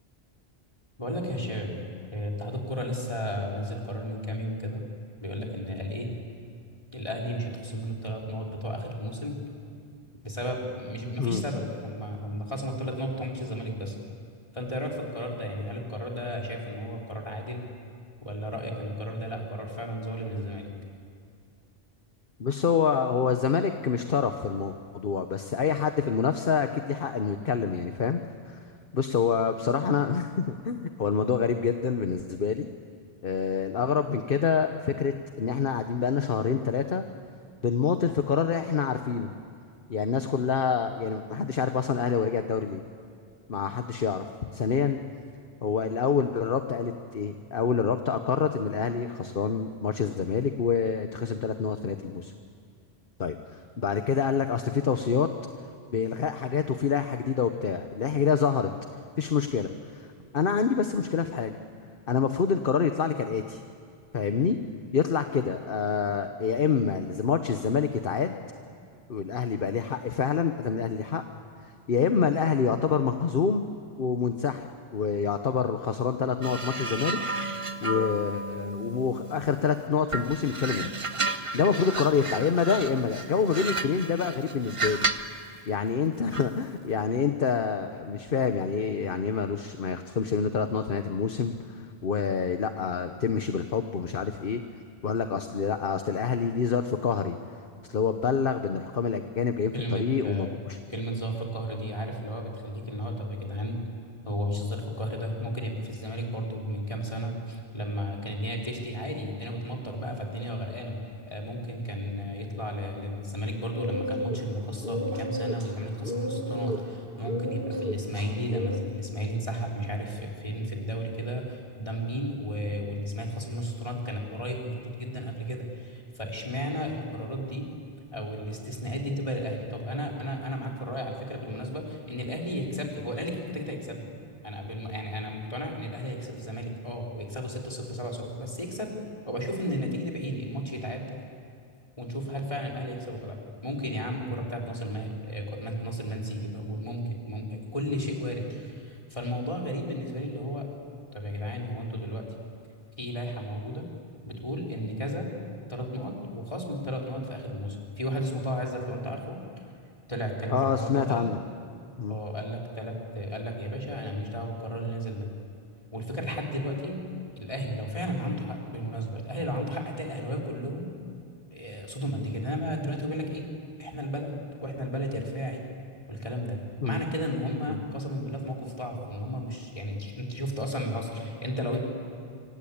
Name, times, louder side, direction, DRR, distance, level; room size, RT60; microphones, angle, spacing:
voice 1, 1.0-4.9 5.2-6.1 6.9-9.4 10.2-14.0 14.5-17.6 18.2-20.7 99.7-100.5 100.9-103.8 104.2-111.0 111.3-127.7 128.1-134.1 134.4-138.9 139.3-141.1 142.0-143.4 143.6-150.7 151.1-152.3 153.0-153.9 154.3-155.3 155.7-159.4 160.1-161.3 162.1-165.3 165.9-167.0 167.4-170.9 171.5-173.5 173.8-175.6 176.1-181.8, equal, 30° left, -1 dB, 4.1 m, -33 dB
voice 2, 22.4-28.2 28.9-32.7 33.2-37.1 37.6-39.3 39.9-42.8 43.5-44.3 44.5-45.0 45.6-52.3 53.2-55.3 55.9-58.7 59.2-60.1 60.3-61.5 62.1-63.6 64.1-64.6 64.9-68.4 69.1-71.2 71.9-73.6 74.0-74.7 74.9-77.2 77.8-80.9 81.5-85.1 85.7-94.6 95.0-97.4 97.9-100.8 160.5-161.4 162.0-162.2 176.8-177.0 177.7-177.8, left 6 dB, 60° left, 8 dB, 1.1 m, -27 dB
sound 1, 76.4-79.7 80.1-85.4 86.3-86.6, right 3 dB, 30° right, 1.0 m, -33 dB
sound 2, 113.8-118.8, left 1 dB, 60° right, 2.0 m, -33 dB
26.0 x 24.5 x 8.7 m, 2.3 s
omnidirectional pair, 1.1 m